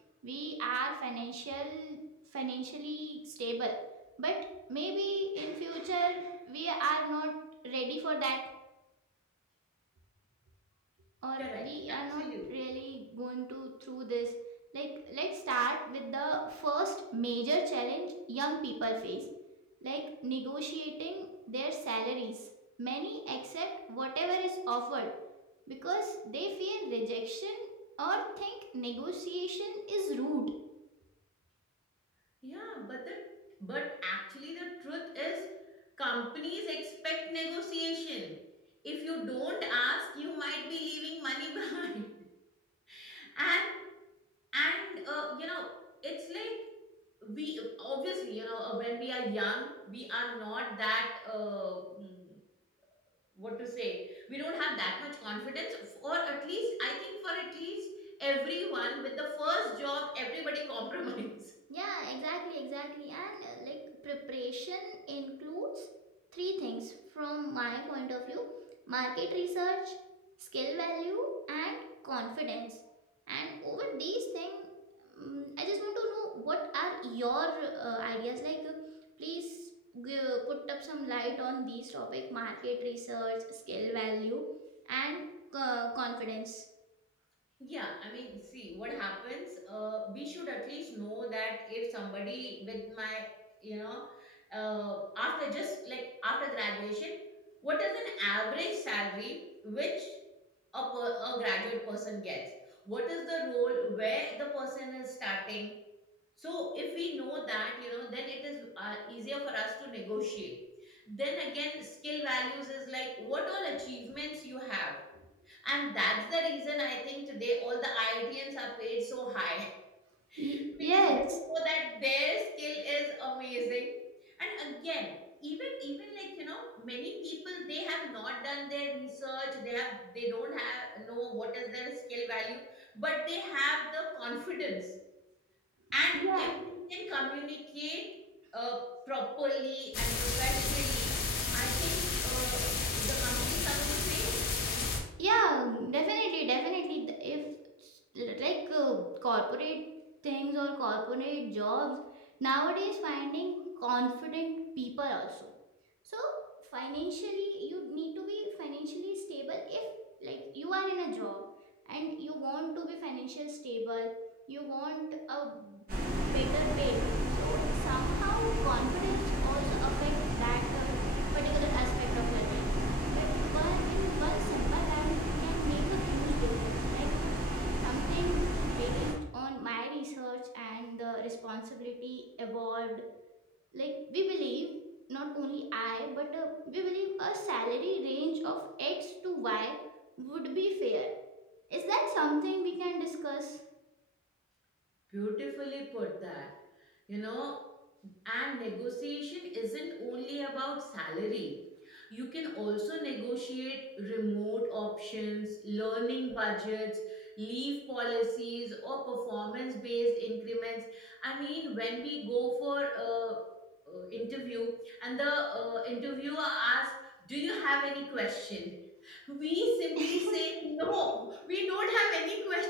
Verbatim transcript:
we are financial financially stable, but maybe in future we are not ready for that, or Correct, we are not absolutely. really going to through this. Like, let's start with the first major challenge young people face, like negotiating their salaries. Many accept whatever is offered because they fear rejection or think negotiation is rude. Yeah, but the but actually the truth is companies expect negotiation. If you don't ask, you might be leaving money behind. And and uh, you know, it's like we obviously, you know, uh, when we are young, we are not that uh, mm, what to say, we don't have that much confidence, or at least I think for at least everyone with the first job everybody compromise. Yeah, exactly, exactly. And uh, like preparation includes three things from my point of view: market research, skill value, and confidence. And over these things, um, I just want to know what are your uh, ideas. Like, uh, please g- put up some light on these topic: market research, skill value, and uh, confidence. Yeah, I mean, see what happens. Uh, we should at least know that if somebody with my, you know, uh, after just like after graduation, what is an average salary which a, per, a graduate person gets? What is the role where the person is starting? So if we know that, you know, then it is uh, easier for us to negotiate. Then again, skill values is like what all achievements you have, and that's the reason I think today all the I I T Ns are paid so high Y- because they yes. know that their skill is amazing. And again, even even like you know, many people they have not done their research. They have they don't have know what is their skill value, but they have the confidence, and if Yeah. they can communicate uh, properly and professionally, I think uh, the companies are going to pay. Yeah, definitely, definitely. The- If like uh, corporate things or corporate jobs nowadays, finding confident people also. So financially, you need to be financially stable. If like you are in a job and you want to be financially stable, you want a better pay. So somehow confidence also affect that uh, particular aspect of your life. But one in one simple line can make a huge difference. Like something based on my research and the responsibility evolved. Like we believe, not only I, but uh, we believe a salary range of X to Y would be fair. Is that something we can discuss? Beautifully put that. You know, and negotiation isn't only about salary. You can also negotiate remote options, learning budgets, leave policies, or performance based increments. I mean, when we go for a, a interview and the uh, interviewer asks, "Do you have any question?" We simply say, "No, we don't have any question."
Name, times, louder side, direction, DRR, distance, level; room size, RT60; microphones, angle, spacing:
voice 1, 0.2-2.0 2.3-3.8 4.2-7.3 7.6-8.4 11.2-14.3 14.7-19.2 19.8-22.4 22.8-25.1 25.7-27.7 28.0-30.5 61.7-63.8 64.0-65.9 66.3-68.5 68.9-69.9 70.5-72.8 73.3-74.7 75.2-78.8 79.2-79.7 79.9-83.4 83.7-84.4 84.9-85.2 85.5-86.6 120.4-121.2 136.1-136.5 145.2-147.5 147.8-149.8 150.2-155.5 156.1-156.4 156.7-159.9 160.2-161.4 161.9-164.2 164.5-165.8 166.3-170.9 171.3-172.7 173.1-177.4 177.8-178.4 178.7-183.0 183.7-184.7 185.1-189.8 190.2-191.1 191.7-193.6 220.0-220.4, right 2 dB, 90° right, 4 dB, 0.5 m, -34 dB
voice 2, 11.4-12.5 32.4-33.3 33.6-35.5 36.0-38.4 38.8-42.1 42.9-43.8 44.5-45.8 46.0-46.6 47.2-52.4 53.4-57.9 58.2-61.4 87.6-93.4 93.6-97.2 97.6-100.2 100.7-102.5 102.9-105.8 106.4-110.6 110.8-115.0 115.5-119.8 120.3-120.6 120.9-124.0 124.4-134.9 135.9-138.2 138.5-144.5 156.7-156.9 195.1-196.5 197.1-197.7 198.2-201.6 201.8-213.4 213.9-218.7 219.0-222.6, equal, ahead, -5 dB, 0.8 m, -36 dB
sound 1, 139.9-145.0, left 3 dB, 50° left, 0.5 m, -32 dB
sound 2, 165.9-179.1, equal, 45° right, 0.7 m, -32 dB
3.9 x 2.3 x 2.7 m, 1.0 s
head